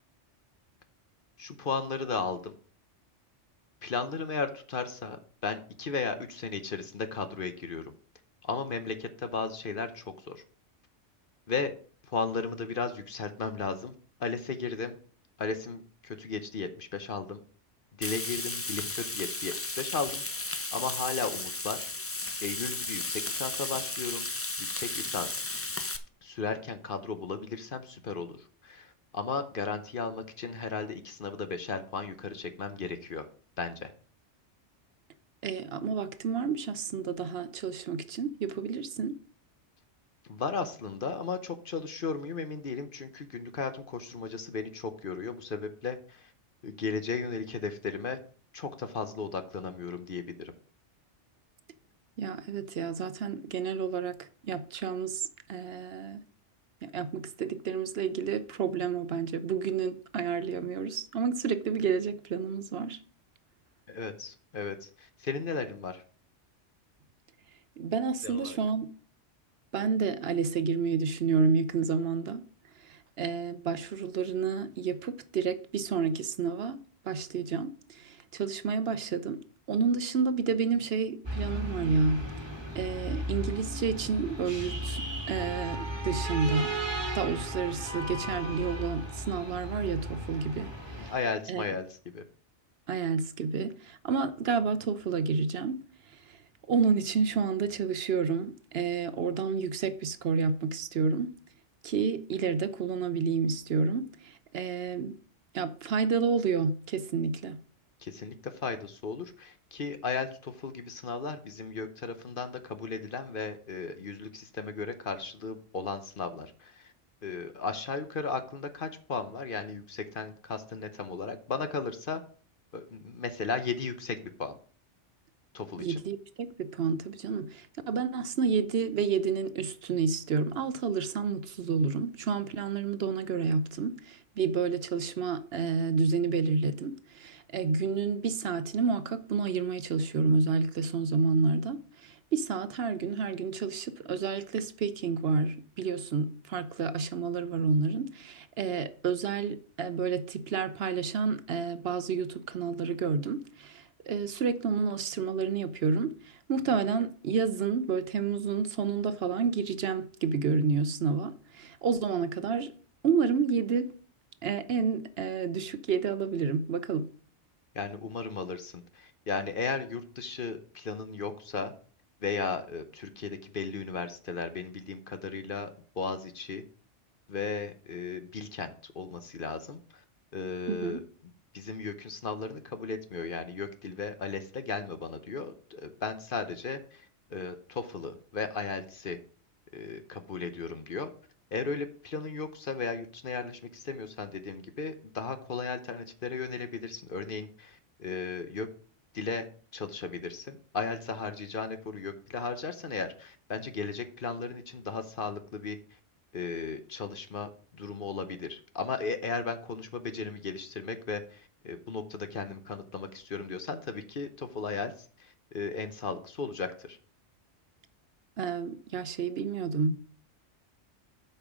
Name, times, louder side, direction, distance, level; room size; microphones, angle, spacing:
voice 1, 1.4-2.5 3.8-7.9 8.4-10.4 11.5-11.7 12.0-13.9 14.2-15.0 15.4-17.4 18.0-21.9 22.4-24.3 24.7-25.4 26.2-33.3 33.6-33.9 40.2-46.3 46.6-48.2 48.5-50.5 63.9-66.0 68.2-68.6 90.9-91.9 92.1-92.2 108.0-116.9 117.2-122.2 122.7-124.5 125.5-126.0 167.7-171.7 172.2-175.7 176.0-176.6 177.3-180.0 180.3-181.0 181.5-189.2 189.7-191.1 191.5-198.7 199.1-199.5 199.7-205.8 206.3-217.0, left 4 dB, 50° left, 0.9 m, -35 dB
Frying (food), 18.0-26.0, left 2 dB, 20° left, 0.4 m, -34 dB
voice 2, 35.4-39.2 52.2-56.2 56.8-63.0 67.8-68.9 69.7-72.4 72.8-76.8 77.0-82.3 82.7-86.7 87.1-91.1 91.5-91.6 92.9-95.8 96.1-96.4 96.7-101.3 101.8-105.2 105.5-107.6 125.8-162.7 163.0-163.9 164.4-167.1 180.7-181.0 218.4-219.9, right 5 dB, 60° right, 0.9 m, -30 dB
sound 1, 81.2-91.1, equal, 20° right, 1.8 m, -35 dB
8.5 x 5.5 x 6.2 m
omnidirectional pair, 1.2 m